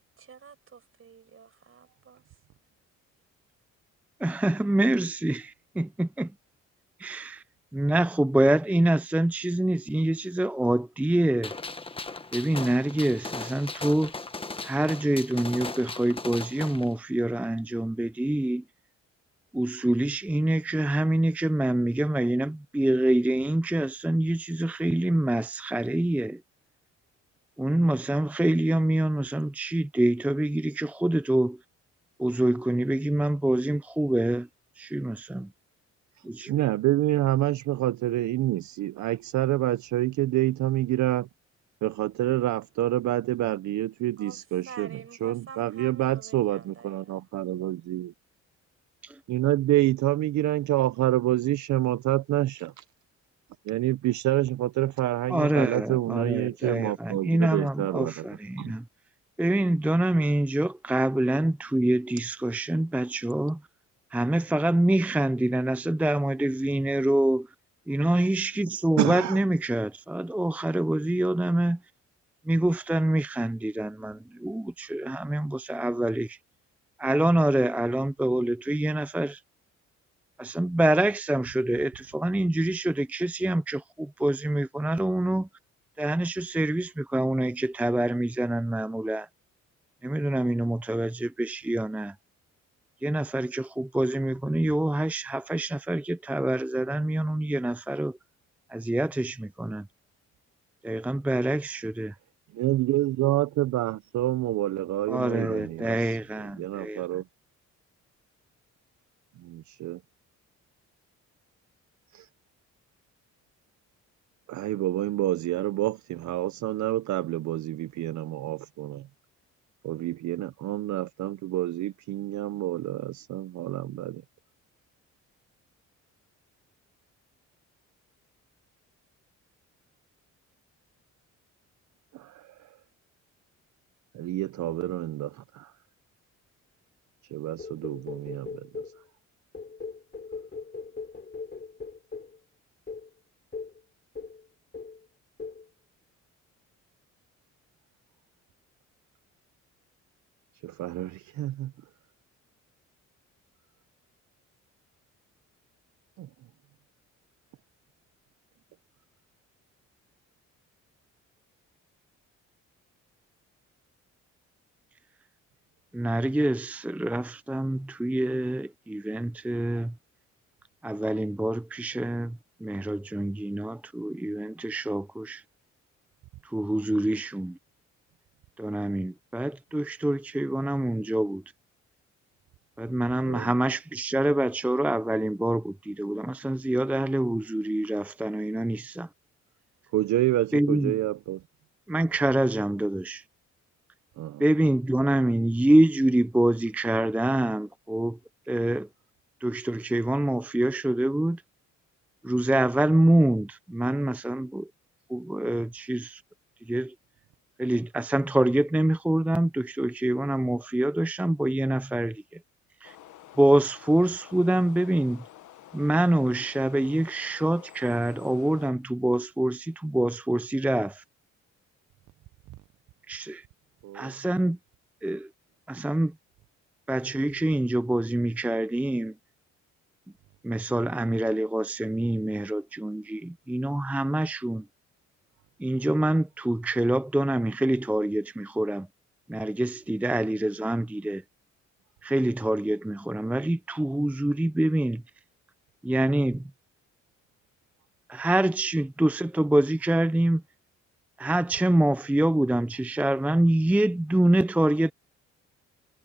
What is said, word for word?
چقدر تو فیلی آخه عباس. مرسی. نه خب باید این اصلا چیز نیست، این یه چیز عادیه. ببین نرگس اصلا تو هر جای دنیا بخوای بازی مافیا رو انجام بدی اصولیش اینه که همینه که من میگم و اینه بی غیر این که اصلا یه چیز خیلی مسخره ایه. اون مثلا خیلی ها میان مثلا چی دیتا بگیری که خودتو بزرگ کنی بگی من بازیم خوبه چی مثلا چی؟ نه ببین همش به خاطر این نیست. اکثر بچه‌هایی که دیتا میگیرن به خاطر رفتار بد بقیه توی دیسکاشنه، آفرین چون میخواستم بقیه همونو بد صحبت بگم میکنن دقیقا. آخر بازی. اینا دیتا میگیرن که آخر بازی شماتت نشن، یعنی بیشترش به خاطر فرهنگ غلط آره اوناییه آره که دقیقا مافیازی رو اینم هم بهتر بلدن. آفرین اینم ببین دانم اینجا قبلا توی دیسکاشن بچه ها همه فقط میخندیدن، اصلا در مورد وینر رو اینا هیچکی صحبت نمیکرد، فقط آخر بازی یادمه میگفتن میخندیدن. من او چه همین واسه اولیک. الان آره الان به قول تو یه نفر اصلا برعکس هم شده، اتفاقا اینجوری شده کسی هم که خوب بازی میکنه رو اونو دهنشو سرویس میکنه، اونایی که تبر میزنن معمولا. نمیدونم اینو متوجه بشی یا نه. یه نفر که خوب بازی میکنه یهو هشت هفتش نفر که تبر زدن میان اون یه نفر رو اذیتش میکنن. دقیقا برعکس شده. این دیگه ذات بحثا و مبالغه های آره میدانی هست. دقیقا یه نفر دقیقا رو میشه ای بابا این بازیه رو باختیم. حواسم نبود قبل بازی وی پی انم رو آف کنم. با وی پی ان آن رفتم تو بازی پینگم بالا، اصلا حالم بده. ولی یه تابه رو انداختم، چه بس و دومی هم بندازم. چه فراری کردم. نرگس رفتم توی ایونت اولین بار پیش مهراد جانگینا تو ایونت شاکوش تو حضوریشون دانمین. بعد دکتر کیوانم اونجا بود. بعد منم همش بیشتر بچه ها رو اولین بار بود دیده بودم، اصلا زیاد اهل حضوری رفتن و اینا نیستم. کجایی بچه کجایی عباس؟ من کرجم داداش. آه. ببین دونمین یه جوری بازی کردم. خب دکتر کیوان مافیا شده بود، روز اول موند. من مثلا خوب چیز دیگه خیلی اصلا تارگت نمیخوردم. دکتر کیوان هم مافیا داشتم با یه نفر دیگه، بازپرس بودم. ببین منو شب یک شات کرد، آوردم تو بازپرسی، تو بازپرسی رفت. اصلا اصلا بچه‌ای که اینجا بازی میکردیم مثال امیرعلی قاسمی، مهراد جنگی، اینا همشون اینجا من تو کلاب دانم خیلی تارگت میخورم. نرگس دیده، علیرضا هم دیده، خیلی تارگت میخورم. ولی تو حضوری ببین یعنی هر چی دو سه تا بازی کردیم، هر چه مافیا بودم چه شهروند، یه دونه تارگت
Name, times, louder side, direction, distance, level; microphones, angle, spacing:
voice 1, 0.2-2.2 44.2-44.4 44.7-47.3, right 6 dB, 45° right, 6.0 m, -47 dB
voice 2, 4.2-6.3 7.0-7.4 7.7-11.5 12.3-14.1 14.6-18.6 19.5-26.4 27.6-31.6 32.2-34.5 34.8-35.5 36.2-36.6 49.0-49.2 55.3-58.8 59.4-63.6 64.1-67.5 67.9-71.8 72.5-76.4 77.0-79.4 80.4-85.5 86.0-89.3 90.0-92.2 93.0-98.2 98.7-99.9 100.8-102.1 105.1-107.0 165.9-170.0 170.8-175.4 176.4-177.6 178.6-181.4 182.8-189.1 190.5-191.0 191.9-193.2 194.4-198.2 198.5-198.9 199.4-201.4 202.2-204.7 205.1-206.2 206.7-206.9 207.6-212.4 212.8-213.0 213.4-215.2 215.7-221.0 223.1-223.5 223.9-224.6 225.0-225.3 225.7-226.1 226.9-229.1 230.4-234.6 235.6-238.9 239.3-241.2 242.0-245.0 245.8-246.4 248.1-250.4 251.2-254.9, right 1 dB, 5° right, 0.5 m, -26 dB
Gunshot gunfire, 11.4-16.9, left 3 dB, 20° left, 1.3 m, -38 dB
voice 3, 36.5-41.3 41.8-44.9 45.2-48.1 49.3-52.8 53.7-58.3 58.6-58.7 69.0-69.4 102.5-106.2 106.6-107.2 109.4-110.0 112.1-112.3 114.5-119.1 119.8-124.2 132.1-132.7 134.1-135.7 137.3-138.7 150.6-151.7 156.2-156.3 183.3-183.5 189.9-191.4 194.2-194.4 223.8-224.1, right 15 dB, 70° right, 0.7 m, -27 dB
sound 1, 137.6-139.0 139.5-142.4 142.9-143.1 143.5-143.8 144.2-144.5 144.7-145.0 145.4-145.7, left 4 dB, 35° left, 3.3 m, -39 dB
sound 2, 212.8-218.7, left 13 dB, 75° left, 1.2 m, -50 dB
cardioid pair, 90°, 30 cm